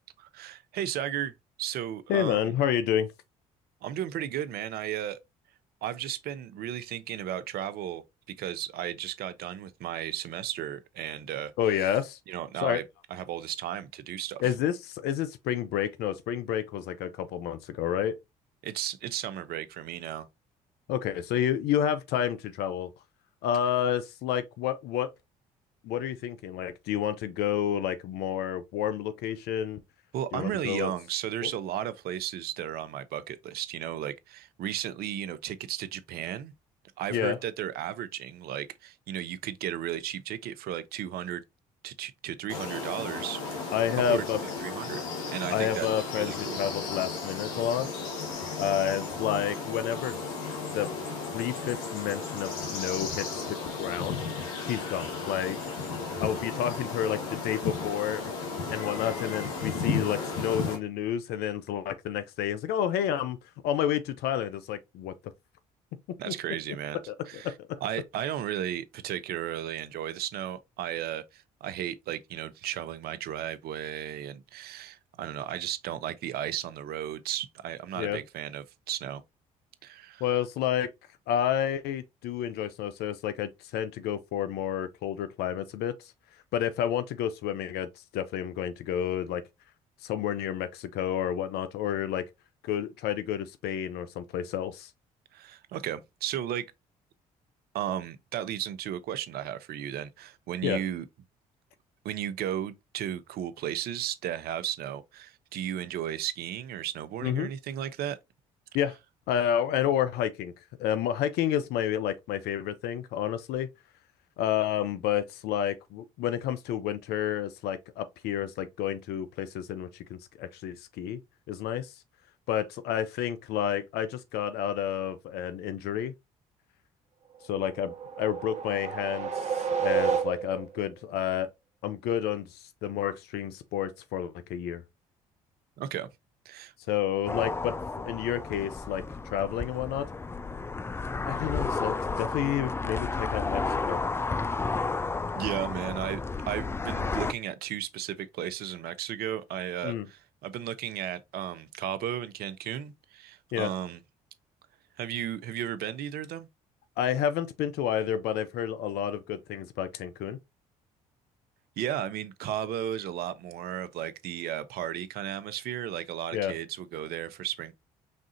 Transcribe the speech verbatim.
Hey Sagar, so Hey man, um, how are you doing? I'm doing pretty good, man. I uh, I've just been really thinking about travel because I just got done with my semester, and uh, Oh yes. you know now Sorry. I I have all this time to do stuff. Is this is it spring break? No, spring break was like a couple months ago, right? It's it's summer break for me now. Okay, so you you have time to travel. Uh it's like what what what are you thinking? Like, do you want to go like more warm location? Well, Do you I'm want to really go young, s- so there's a lot of places that are on my bucket list. You know, like recently, you know, tickets to Japan. I've heard Yeah. that they're averaging like, you know, you could get a really cheap ticket for like two hundred to two, to three hundred dollars, I have upwards a of like three hundred. And I I think have that a friend who travels last minute a lot. Uh it's like whenever the briefest mention of snow hits the ground, she's gone. Like I will be talking to her like the day before and whatnot, and then we see like snows in the news, and then so like the next day it's like, oh hey, I'm on my way to Thailand. It's like what the that's crazy, man. I I don't really particularly enjoy the snow. I uh I hate like, you know, shoveling my driveway and I don't know. I just don't like the ice on the roads. I, I'm not a Yeah. big fan of snow. Well, it's like I do enjoy snow, so it's like I tend to go for more colder climates a bit. But if I want to go swimming, it's definitely I'm going to go like somewhere near Mexico or whatnot, or like go try to go to Spain or someplace else. Okay. So like um that leads into a question I have for you then. When Yeah. you when you go to cool places that have snow, do you enjoy skiing or snowboarding or hmm anything like that? Yeah. Uh, and or hiking. Um, hiking is my like my favorite thing, honestly. Um, but it's like w when it comes to winter, it's like up here, it's like going to places in which you can sk actually ski is nice. But I think like I just got out of an injury. So like I I broke my hands and like I'm good uh I'm good on s- the more extreme sports for like a year. Okay. So like but in your case, like traveling and whatnot, I don't know, it's like definitely maybe check out Mexico. Yeah, man. I I've been looking at two specific places in Mexico. I uh Mm, I've been looking at um Cabo and Cancun. yeah. Um have you have you ever been to either of them? I haven't been to either, but I've heard a lot of good things about Cancun. Yeah, I mean Cabo is a lot more of like the uh, party kind of atmosphere. Like a lot of Yeah. kids will go there for spring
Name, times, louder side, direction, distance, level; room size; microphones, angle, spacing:
voice 1, 0.2-1.3 1.6-2.5 3.8-5.2 5.8-8.0 8.3-11.5 11.8-11.9 12.3-12.8 13.1-14.5 18.6-20.3 30.1-36.5 37.0-41.4 41.8-43.7 44.1-45.0 45.3-45.9 46.2-46.6 66.2-67.0 67.3-67.5 67.8-79.2 79.8-80.2 95.3-96.7 97.7-101.1 102.0-108.2 135.8-136.1 136.4-136.7 145.4-154.0 155.0-156.5 161.8-167.7, right 11 dB, 65° right, 0.7 m, -34 dB
voice 2, 2.1-3.1 11.6-12.2 12.6-12.8 14.4-18.2 20.9-22.9 23.4-25.1 25.8-29.8 30.3-30.9 31.4-31.5 37.1-37.4 43.7-44.4 45.5-47.9 48.6-50.2 50.7-50.9 51.3-54.2 54.6-55.6 56.2-58.2 58.7-63.4 63.6-65.1 66.3-66.4 67.1-67.5 78.0-78.2 80.2-80.9 81.3-85.9 86.5-89.4 90.0-92.3 92.6-94.9 100.6-100.8 107.2-107.5 108.7-108.9 109.3-110.5 110.8-113.7 114.4-121.2 121.5-121.9 122.5-126.1 127.4-131.5 131.8-134.8 136.9-137.8 138.0-140.1 141.3-144.0 149.8-150.1 153.5-153.7 157.0-160.4 166.3-166.5, left 10 dB, 70° left, 0.6 m, -30 dB
sound 1, 42.5-60.8, left 4 dB, 85° left, 1.5 m, -34 dB
sound 2, 127.5-130.8, right 7 dB, 40° right, 1.0 m, -30 dB
sound 3, 137.3-147.3, left 4 dB, 15° left, 0.3 m, -32 dB
5.3 x 3.7 x 2.7 m
hypercardioid pair, 60°, 17 cm